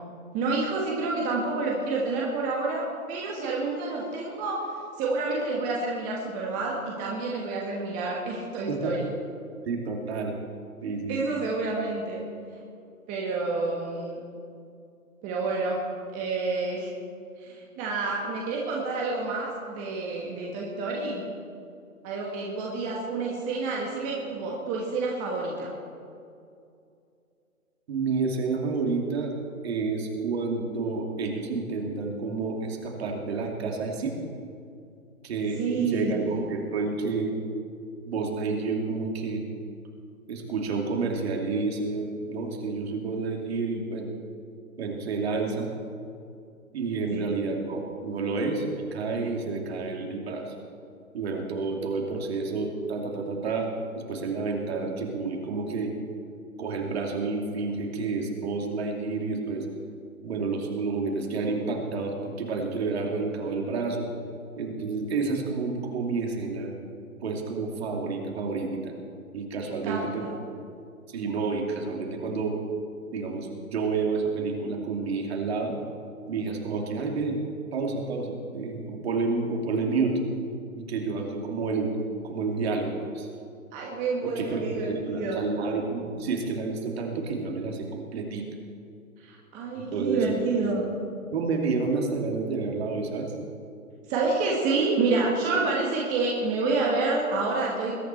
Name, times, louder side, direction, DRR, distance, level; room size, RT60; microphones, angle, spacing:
voice 1, 0.3-9.1 11.1-12.2 13.1-14.2 15.2-15.8 16.1-16.9 17.4-21.3 22.0-25.7 35.6-36.3 47.1-47.4 69.6-70.3 83.7-85.4 89.2-90.8 94.1-97.9, right 3 dB, 15° right, -3 dB, 1.4 m, -29 dB
voice 2, 9.6-10.3 10.8-11.4 27.9-29.3 29.6-34.2 35.2-37.3 38.0-39.4 40.3-44.1 44.8-45.7 46.7-48.7 48.9-50.5 51.1-53.7 53.9-55.9 56.6-59.7 60.2-64.1 64.6-66.7 67.2-68.9 69.3-70.2 71.1-72.6 73.1-75.7 76.3-77.4 77.7-80.2 80.8-81.9 82.2-83.3 84.2-88.5 89.7-90.3 91.3-93.3, right 4 dB, 45° right, 1 dB, 2.7 m, -29 dB
21.5 x 10.0 x 4.5 m, 2.5 s
hypercardioid pair, 145°, 43 cm